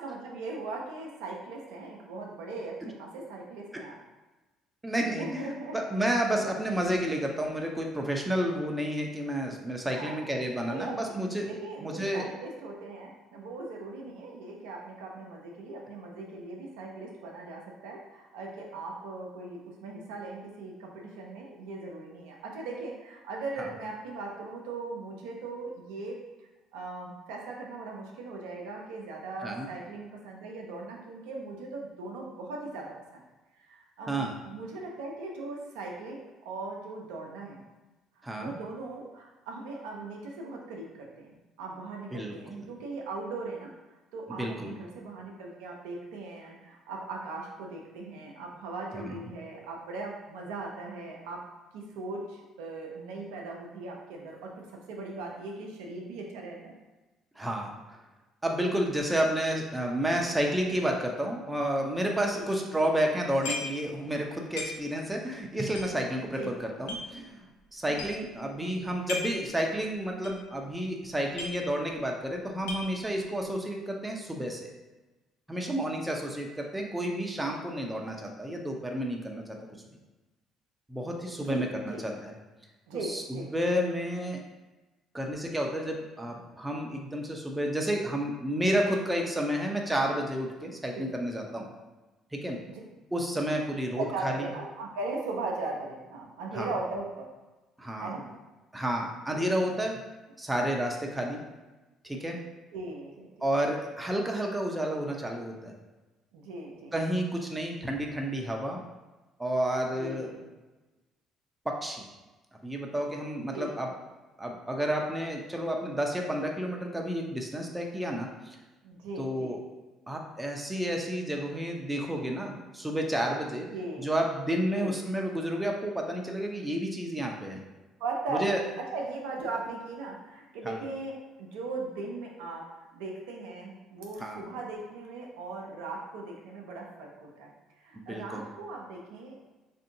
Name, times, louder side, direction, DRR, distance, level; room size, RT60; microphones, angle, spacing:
voice 1, 0.0-4.0 5.2-5.8 6.3-6.5 9.9-10.4 10.7-11.1 11.5-26.2 26.7-33.2 33.6-37.6 38.2-43.7 44.1-51.4 51.7-56.7 62.3-62.5 66.3-66.5 67.9-68.0 81.4-82.0 82.9-83.5 90.9-91.1 92.7-92.8 93.9-97.3 98.0-98.2 99.3-99.4 102.7-103.3 106.3-106.9 110.0-110.5 113.4-113.8 118.8-119.5 123.7-124.1 124.7-125.0 128.0-128.6 128.9-137.5 137.8-139.4, right 3 dB, 80° right, 0 dB, 0.5 m, -39 dB
voice 2, 4.8-11.5 11.8-12.3 23.6-23.7 29.4-29.7 34.1-34.3 38.2-38.5 42.1-42.7 44.4-44.7 48.9-49.2 57.4-58.0 58.4-67.4 67.7-74.7 75.5-79.6 80.9-82.3 83.0-84.4 85.1-91.7 92.3-92.6 93.1-94.5 96.5-96.7 97.8-98.1 98.7-100.0 100.4-101.4 102.0-102.4 103.4-105.7 106.9-108.8 109.4-110.3 111.6-112.0 112.6-113.9 114.4-118.6 119.2-119.6 120.1-123.7 124.0-127.6 128.3-128.6 130.6-130.8 134.2-134.4 138.1-138.4, equal, 10° right, 1 dB, 0.6 m, -31 dB
sound 1, 63.4-63.9 64.1-64.2 64.6-65.1 65.7-67.0 67.6-67.7 67.9-68.3 68.8-69.5 69.8-69.9 70.2-70.5 70.7-70.8 71.1-72.0 72.3-73.2, left 3 dB, 85° left, 0.5 m, -37 dB
3.4 x 2.6 x 2.6 m, 1.1 s
hypercardioid pair, 55°, 0 cm